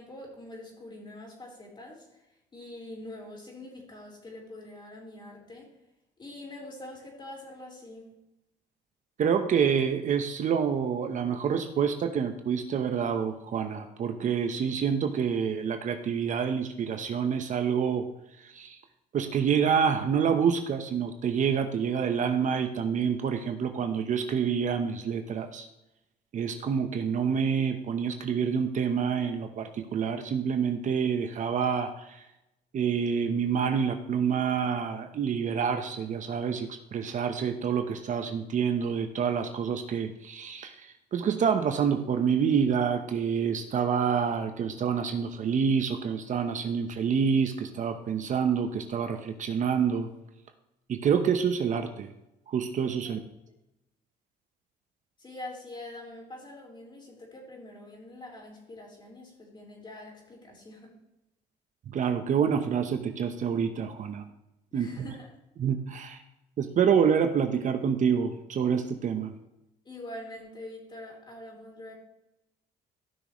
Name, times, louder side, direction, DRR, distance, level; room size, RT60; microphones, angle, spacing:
voice 1, 0.0-2.1 2.5-5.7 6.2-8.1 53.0-53.1 55.2-60.9 64.7-65.3 69.9-71.9, left 1 dB, 25° left, -1 dB, 3.9 m, -44 dB
voice 2, 9.2-18.0 18.5-18.8 19.1-25.7 26.3-32.1 32.7-40.7 41.1-50.1 50.9-52.1 52.5-53.2 61.9-64.2 64.7-65.1 65.6-66.2 66.6-69.3, right 7 dB, 50° right, 7 dB, 1.0 m, -27 dB
15.5 x 6.1 x 3.1 m, 0.89 s
cardioid pair, 110°, 17 cm